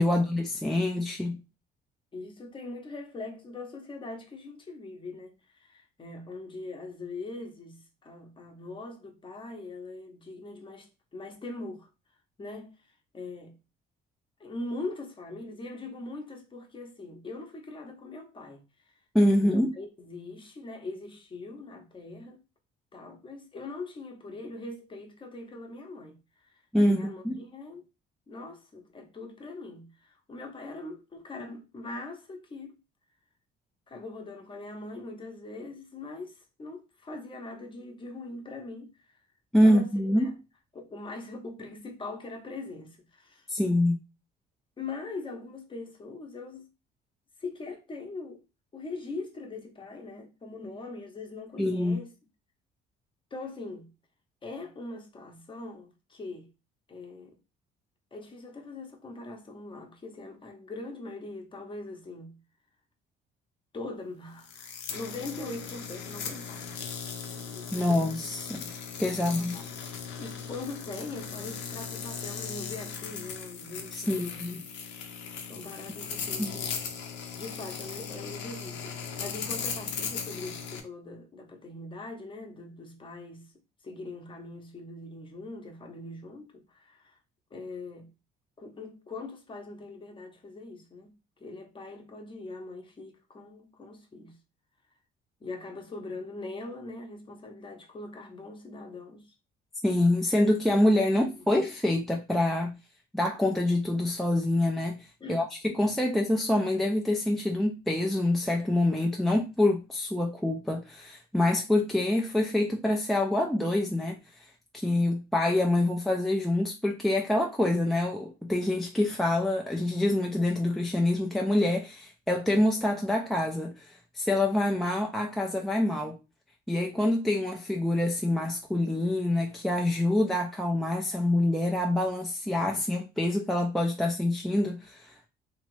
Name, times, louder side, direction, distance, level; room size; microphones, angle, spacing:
voice 1, 0.0-1.4 19.1-19.7 26.7-27.4 39.5-40.3 43.5-44.0 51.6-52.0 67.7-68.7 69.0-69.6 73.9-74.6 76.4-76.5 99.8-102.7 103.1-114.4 114.8-126.2 126.7-135.3, left 1 dB, ahead, 0.4 m, -26 dB
voice 2, 2.1-11.9 12.4-13.6 14.4-19.0 19.3-22.4 22.9-26.6 26.9-27.9 28.3-32.7 33.9-39.1 39.6-40.4 40.7-43.5 44.8-46.7 47.4-48.4 48.7-52.1 53.3-53.9 54.4-56.5 56.9-57.4 58.1-62.4 63.7-66.8 67.3-68.3 69.1-74.5 75.4-76.7 77.3-83.5 83.8-87.2 87.5-88.1 88.6-91.1 91.4-94.4 95.4-99.3 101.0-101.5 105.2-105.5, left 2 dB, 25° left, 0.8 m, -42 dB
sound 1, 64.4-80.8, left 6 dB, 80° left, 0.7 m, -38 dB
3.0 x 2.5 x 3.1 m
cardioid pair, 105°, 19 cm